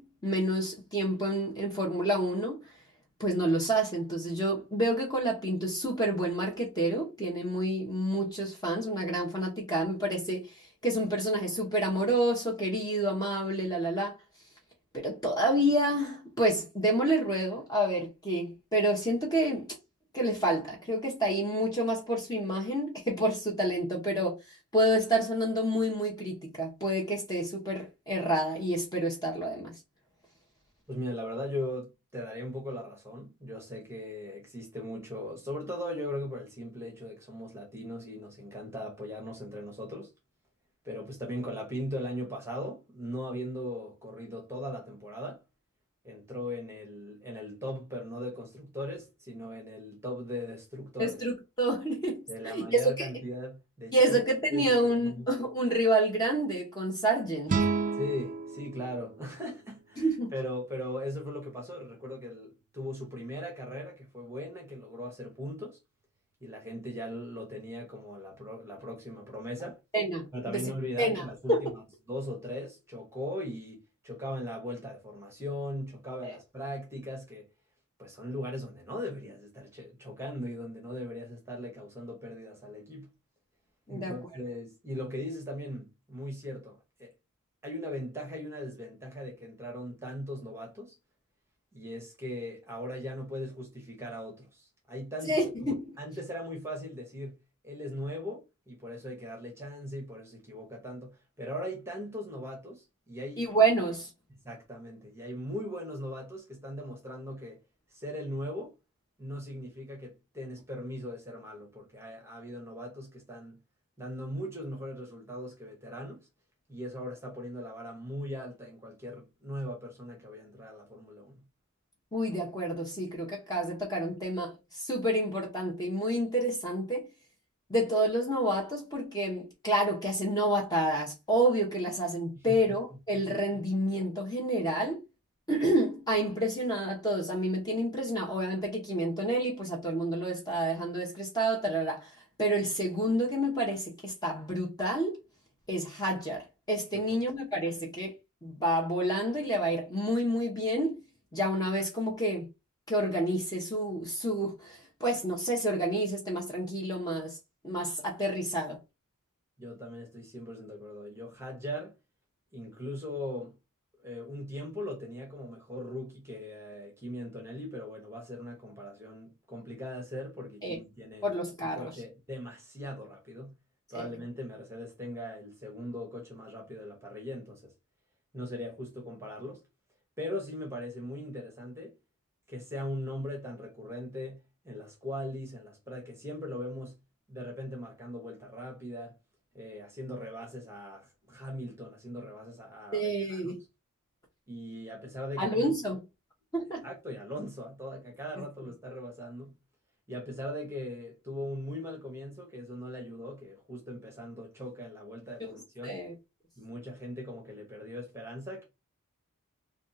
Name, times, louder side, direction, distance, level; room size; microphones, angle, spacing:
voice 1, 0.0-2.6 3.2-10.5 10.8-14.2 14.9-19.7 20.1-24.4 24.7-29.7 51.0-52.6 53.0-53.1 53.9-57.6 60.0-60.3 69.9-70.6 71.0-71.2 71.5-71.7 76.2-76.4 83.9-84.1 95.2-95.8 103.4-104.1 122.1-127.1 127.7-135.0 135.5-142.1 142.4-145.2 145.7-148.1 148.4-151.0 151.3-152.5 152.9-157.3 157.6-158.8 170.6-170.8 171.2-171.9 173.9-174.1 192.9-193.6 195.4-196.0 196.5-196.9 205.5-206.1, right 1 dB, 15° left, 1.0 m, -29 dB
voice 2, 30.9-40.1 40.8-45.4 46.0-51.2 52.3-54.2 54.5-55.3 58.0-65.8 66.4-69.8 70.3-77.5 78.0-83.1 83.9-87.1 87.6-90.9 91.7-95.5 96.0-103.5 104.3-107.6 107.9-108.7 109.2-113.6 114.0-116.3 116.7-121.5 132.3-133.3 146.9-147.2 159.6-161.9 162.5-163.6 164.0-171.2 171.7-173.6 173.9-177.7 178.3-179.6 180.2-181.9 182.5-187.0 187.3-189.2 189.5-193.6 194.5-195.7 196.8-199.6 200.1-206.1 206.6-208.6, left 1 dB, 10° right, 1.0 m, -39 dB
sound 1, 57.5-60.5, right 4 dB, 35° right, 0.3 m, -32 dB
3.4 x 2.4 x 2.7 m
head